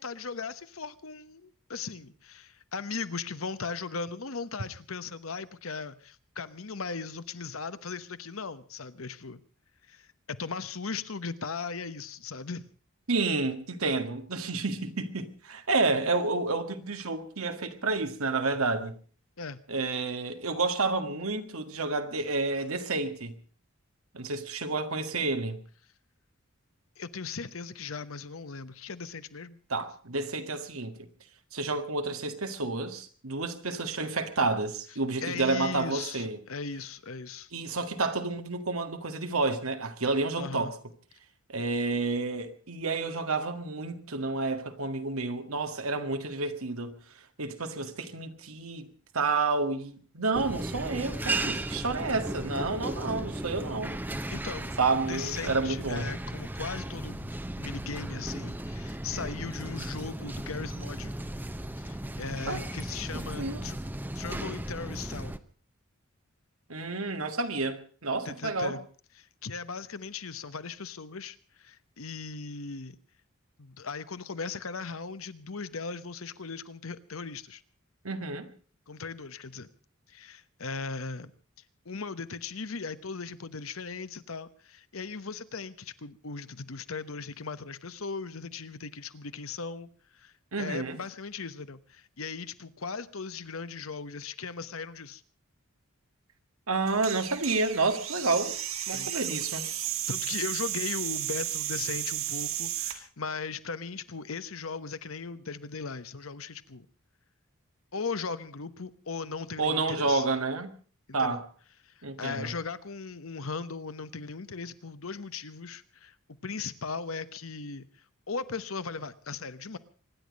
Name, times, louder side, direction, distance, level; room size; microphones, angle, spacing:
voice 1, 0.0-9.4 9.9-12.7 19.4-19.6 27.0-29.6 35.2-37.5 40.4-40.7 54.3-54.7 55.1-61.1 61.8-63.8 64.1-65.3 68.2-68.8 69.2-73.0 73.6-77.6 78.9-79.7 80.1-81.3 81.8-95.2 98.9-99.1 100.1-106.9 107.9-110.3 111.1-111.4 111.8-116.1 116.4-117.8 118.3-119.8, left 4 dB, 75° left, 1.1 m, -38 dB
voice 2, 13.1-19.0 19.7-23.3 24.1-25.6 29.7-31.0 31.5-36.4 37.5-40.7 41.5-47.0 47.4-48.9 49.1-53.9 54.8-56.1 62.5-62.6 63.3-63.6 66.7-68.8 78.0-78.5 90.5-91.0 96.7-98.5 98.9-99.6 109.6-110.7 111.1-111.4 112.0-112.5, right 3 dB, 90° right, 1.8 m, -30 dB
sound 1, 50.3-65.4, right 1 dB, 10° right, 0.8 m, -36 dB
sound 2, 96.9-103.0, right 11 dB, 70° right, 2.2 m, -33 dB
25.0 x 10.5 x 5.3 m
head